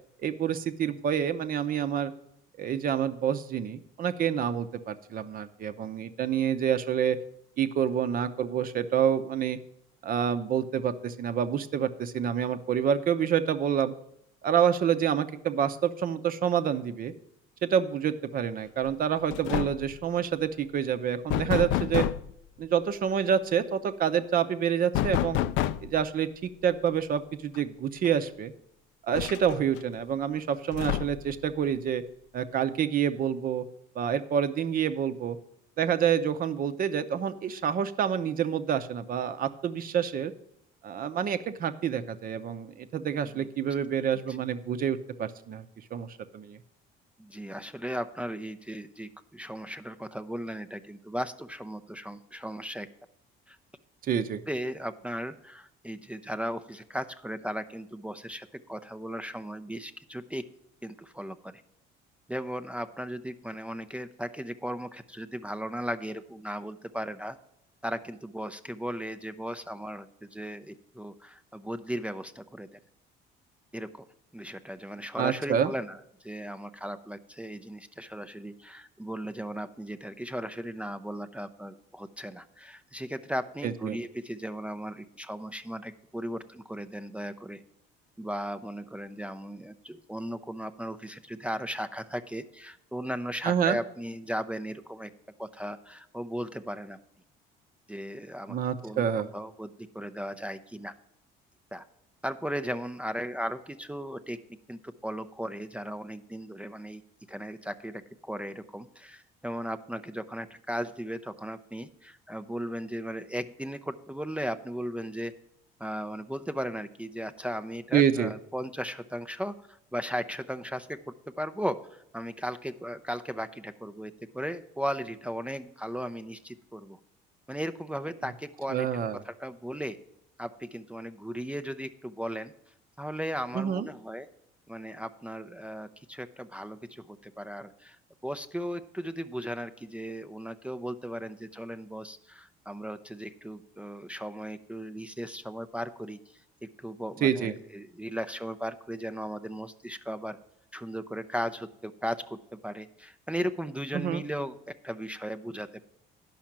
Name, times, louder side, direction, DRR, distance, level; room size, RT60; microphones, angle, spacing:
voice 1, 0.2-2.1 2.6-7.2 7.6-9.6 10.0-13.9 14.4-17.1 17.6-22.1 22.6-25.4 25.8-28.5 29.1-32.0 32.3-33.6 33.9-35.4 35.8-40.3 40.8-45.7 45.9-46.6 54.0-54.4 75.2-75.7 83.6-84.0 93.4-93.8 98.5-99.3 117.9-118.3 128.7-129.2 133.5-133.9 147.2-147.6 153.9-154.2, right 8 dB, 45° right, 10 dB, 0.7 m, -27 dB
sound 1, 18.8-19.0 19.3-20.0 21.3-22.3 24.9-26.0 27.5-27.6 28.0-28.1 29.1-29.8 30.7-31.4, left 12 dB, 70° left, 0.4 m, -28 dB
voice 2, 43.3-43.7 44.3-44.4 47.2-52.9 53.5-53.6 54.5-60.4 60.8-61.5 62.3-67.4 67.8-72.8 73.7-74.0 74.3-87.6 88.2-95.1 95.4-97.0 97.9-98.6 98.8-100.9 101.7-101.9 102.2-104.4 104.7-107.0 107.3-115.3 115.8-121.0 121.4-127.0 127.5-130.0 130.4-132.5 133.0-134.3 134.7-138.0 138.2-146.4 146.8-150.4 150.7-154.5 154.8-155.9, equal, 5° right, 10 dB, 0.4 m, -36 dB
10.5 x 5.6 x 7.3 m, 0.76 s
cardioid pair, 110°, 20 cm